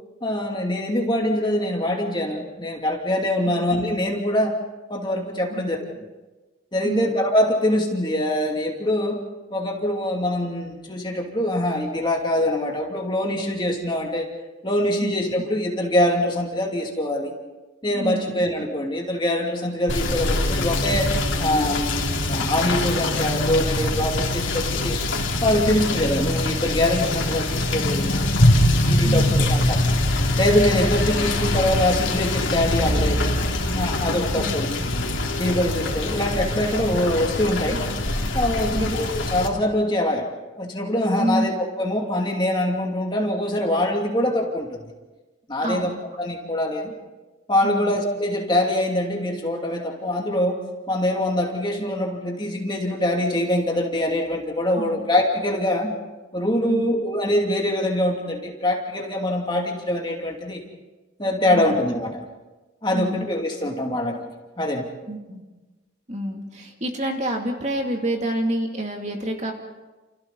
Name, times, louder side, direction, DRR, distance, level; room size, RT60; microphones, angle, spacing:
voice 1, 0.2-4.6 4.9-5.8 6.7-9.2 9.5-14.3 14.6-17.3 17.8-21.1 21.4-25.0 25.4-28.2 28.9-29.8 30.4-33.4 33.7-34.7 35.4-37.9 38.3-40.3 40.6-44.8 45.5-45.9 46.2-46.9 47.5-50.6 50.9-55.9 56.3-60.6 61.2-62.2 62.8-64.2 64.6-64.9, left 1 dB, 25° left, 0 dB, 2.8 m, -24 dB
voice 2, 6.8-7.2 15.0-15.1 17.9-18.3 29.0-29.4 34.3-34.5 38.7-38.9 41.2-41.5 45.6-45.9 47.6-48.0 54.7-55.0 56.7-56.8 61.5-61.7 62.9-63.3 65.1-65.4 66.1-69.5, right 1 dB, 35° right, 1 dB, 2.9 m, -28 dB
Rain / Motor vehicle (road), 19.9-39.5, left 1 dB, 75° left, 3.2 m, -23 dB
30.0 x 29.5 x 4.2 m, 1.2 s
head